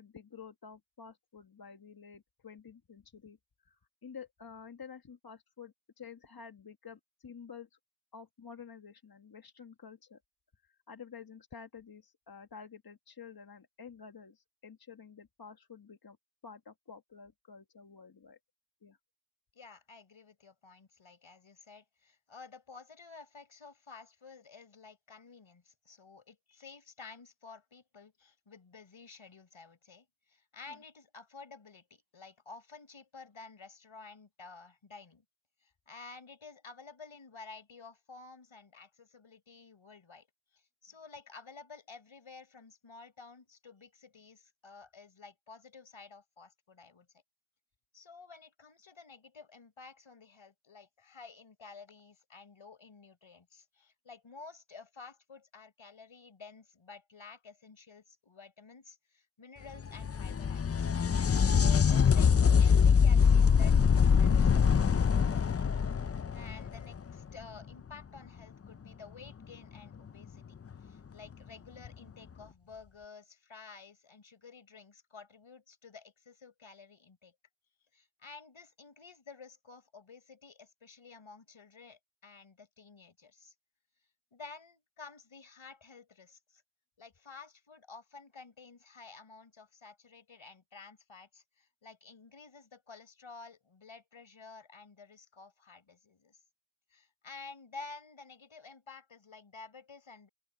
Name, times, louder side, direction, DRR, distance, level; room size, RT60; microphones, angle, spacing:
voice 1, 0.0-3.4 3.6-7.7 8.1-10.2 10.6-16.2 16.4-18.4 18.8-19.0 26.5-26.7 30.7-30.8 65.5-65.8, left 6 dB, 50° left, 1.3 m, -50 dB
voice 2, 19.5-35.2 35.6-40.3 40.5-47.1 47.9-60.9 61.5-65.5 66.3-77.3 77.9-83.5 84.3-86.6 87.0-96.4 96.9-100.3, left 4 dB, 85° left, 6.2 m, -52 dB
sound 1, 59.7-67.3 70.7-70.8 71.9-72.0, left 6 dB, 30° left, 0.5 m, -24 dB
open air
wide cardioid pair, 75°, 47 cm